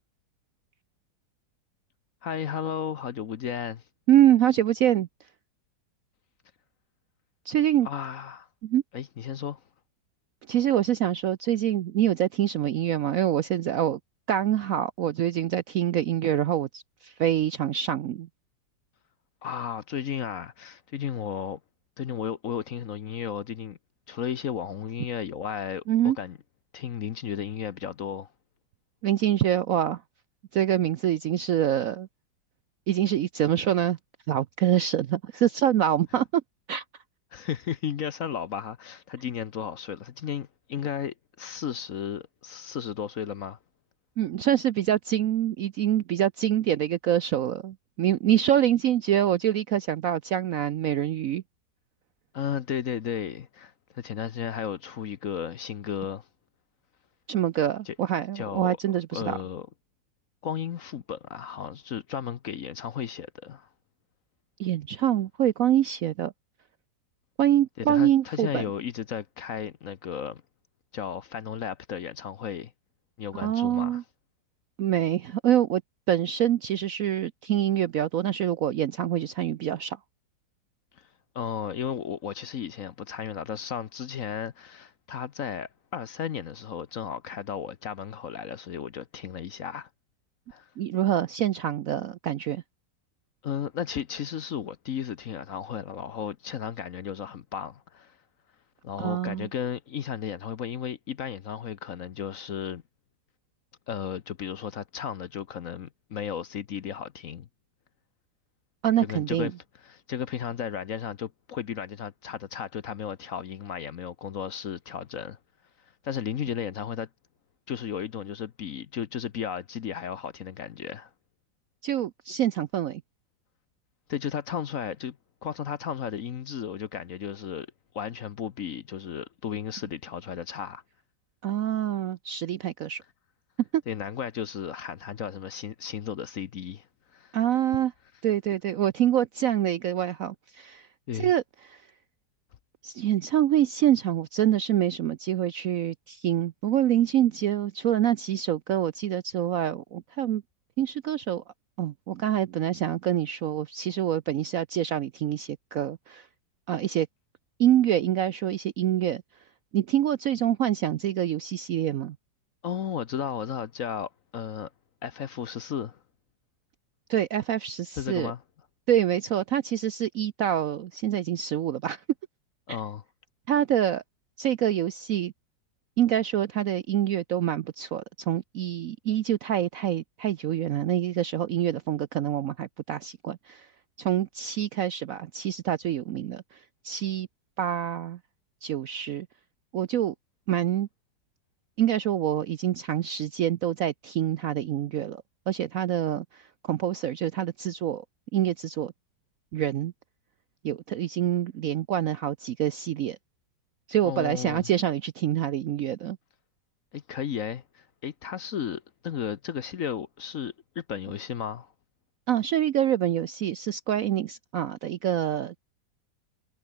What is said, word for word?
嗨，Hello，好久不见嗯，好久不见。最近，啊！嗯哼，哎，你先说。其实我是想说，最近你有在听什么音乐吗？因为我现在我刚好我最近在听一个音乐，然后我非常上瘾。啊。最近啊，最近我最近我有我有听很多音乐哦。最近除了一些网红音乐以外，嗯哼，我敢听林俊杰的音乐比较多。林俊杰，哇，这个名字已经是已经是一怎么说呢？老歌神了，是算老吗？应该算老吧？他今年多少岁了？他今年应该四十四十多岁了吗？嗯，算是比较经，已经比较经典的一个歌手了。你你说林俊杰，我就立刻想到《江南美人鱼》。嗯，对对对，他前段时间还有出一个新歌，什么歌？叫我还我还叫真的是不知道。呃光阴副本啊，好像是专门给演唱会写的。演唱会光阴写的光阴对的，光他他现在阴副本有一直在开那个叫 Final Lap 的演唱会，你有关注吗？哦，没，因为我本身其实是听音乐比较多，但是如果演唱会就参与比较少。嗯，因为我我其实以前也不参与了，但是上之前他在二三年的时候正好开到我家门口来了，所以我就听了一下。你如何现场的感觉？嗯，那其其实是我第一次听演唱会了，然后现场感觉就是很棒，然后感觉啊，跟印象里的演唱会不一样，因为一般演唱会可能就是呃，就比如说他唱的就可能没有 C D 里好听。哦，那就跟就跟肯定。就跟平常在软件上就会比软件上差的差，就他没有调音嘛，也没有工作室调整。但是林俊杰的演唱会，他就是有一种就是比就就是比耳机里还要好听的感觉。就现场氛围。对，就他唱出来，就光从他唱出来的音质，我就感觉就是完全不比就是录音室里调出来的差。啊，实力派歌手。对，难怪就是喊他叫什么行行走的 C D。啊，对对对，我听过这样的一个外号。这对，个演唱会现场我真的是没什么机会去听，不过林俊杰除了那几首歌我记得之外，我看平时歌手，哦，我刚才本来想要跟你说，我其实我本意是要介绍你听一些歌，啊、一些音乐，应该说一些音乐。你听过《最终幻想》这个游戏系列吗？哦，我知道，我知道叫呃 F F 十四对，F F 十四，是这个吗？对，没错，它其实是一到现在已经十五了吧？哦，它的这个游戏，应该说它的音乐都蛮不错的。从一一就太太太久远了，那一个时候音乐的风格可能我们还不大习惯。从七开始吧，七是它最有名的，七八九十，我就蛮应该说我已经长时间都在听他的音乐了，而且他的 composer 就是他的制作音乐制作人有他已经连贯了好几个系列，所以我本来想要哦，介绍你去听他的音乐的。哎，可以哎，哎，它是那个这个系列是日本游戏吗？啊，是一个日本游戏，是 Square Enix 啊的一个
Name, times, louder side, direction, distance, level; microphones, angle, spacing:
voice 1, 2.2-3.8 7.8-8.5 8.9-9.6 19.4-21.6 22.0-23.8 24.1-26.4 26.7-28.3 37.3-43.6 52.3-56.3 57.9-58.0 58.3-58.8 59.1-59.7 60.4-63.7 67.8-70.4 70.9-72.7 73.2-74.0 81.0-81.1 81.3-89.9 90.5-90.7 93.4-98.2 98.8-102.8 103.9-107.5 109.0-109.5 109.8-115.4 116.0-117.1 117.7-121.1 124.1-125.2 125.4-127.7 127.9-130.8 133.9-136.9 137.1-137.4 141.1-141.3 162.6-164.7 165.0-166.0 167.9-168.4 172.7-173.0 204.0-204.7 206.9-211.7, left 8 dB, 55° left, 1.1 m, -34 dB
voice 2, 4.1-5.1 7.5-7.9 8.6-8.8 10.5-14.0 14.3-18.3 25.9-26.2 29.0-30.0 30.5-32.1 32.9-34.0 34.3-36.4 36.7-36.8 44.2-51.4 57.3-59.4 64.6-66.3 67.4-68.6 73.3-74.0 74.8-75.8 76.1-80.0 90.8-92.6 99.0-99.5 108.8-109.5 121.8-123.0 131.4-133.0 133.7-133.8 137.3-137.9 138.2-140.9 141.1-141.8 142.8-150.4 150.8-151.4 151.8-156.3 156.7-157.1 157.6-159.2 159.7-162.2 167.1-168.3 168.9-172.0 172.7-172.8 173.5-174.0 174.4-175.3 176.0-183.7 184.0-187.3 187.6-188.2 188.6-189.3 189.7-190.1 190.5-190.9 191.8-198.0 198.3-198.9 199.5-199.9 200.6-203.2 203.9-206.2 212.3-215.6, right 11 dB, 70° right, 0.8 m, -26 dB
omnidirectional pair, 2.0 m